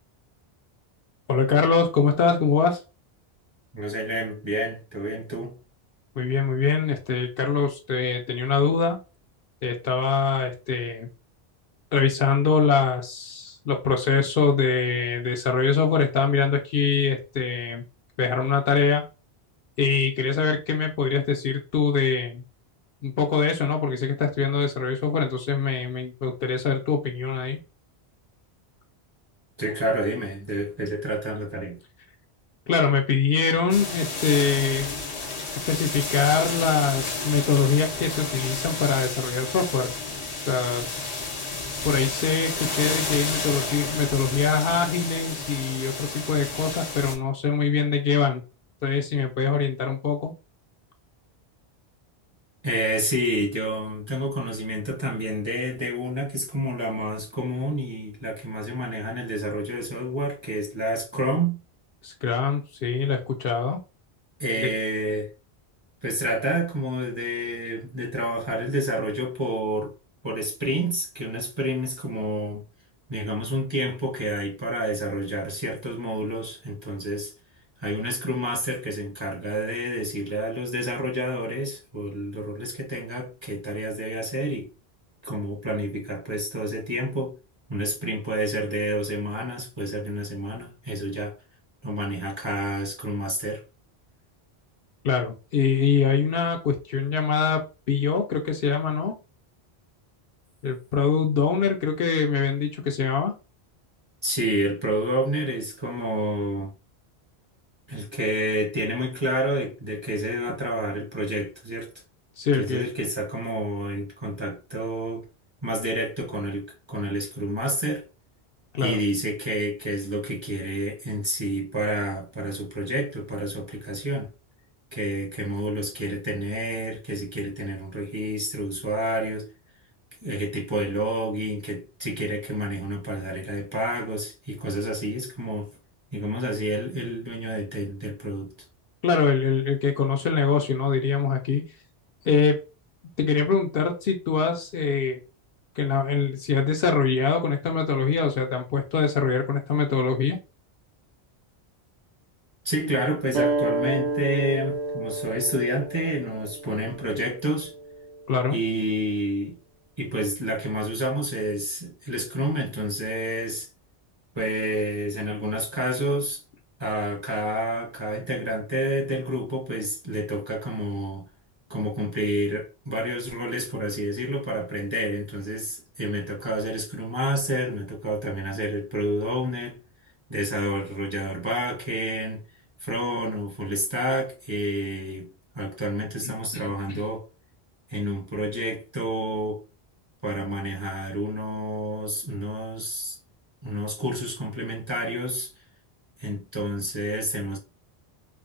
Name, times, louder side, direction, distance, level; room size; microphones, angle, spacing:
voice 1, 1.3-2.8 6.2-9.0 9.6-11.1 11.9-17.8 18.2-19.0 19.8-22.4 23.0-27.6 32.7-34.9 35.7-39.9 40.5-40.9 41.8-48.4 48.8-50.3 62.0-63.8 64.6-64.7 95.0-99.2 100.6-103.3 112.4-112.8 118.7-119.0 139.0-141.7 142.3-142.6 143.2-145.2 145.8-150.4 158.3-158.6 186.3-186.6 186.9-187.0, left 6 dB, 65° left, 0.7 m, -23 dB
voice 2, 3.7-5.6 29.6-31.8 52.6-61.6 64.4-65.3 66.0-69.9 70.2-72.6 73.1-77.3 77.8-84.7 85.2-87.4 87.7-91.4 91.8-93.6 104.2-106.7 107.9-111.9 112.6-115.3 115.6-118.1 118.8-124.3 124.9-129.5 130.2-135.7 136.1-138.5 152.6-157.7 158.5-159.6 160.0-163.7 164.3-166.4 166.8-171.3 171.7-179.8 180.3-182.4 182.8-187.2 187.9-189.6 190.2-193.2 193.6-195.5 196.2-197.6, equal, 30° right, 0.8 m, -29 dB
sound 1, 33.7-47.1, left 3 dB, 90° left, 1.1 m, -31 dB
sound 2, 153.3-158.5, right 3 dB, 55° right, 0.5 m, -30 dB
3.3 x 2.1 x 2.5 m
omnidirectional pair, 1.1 m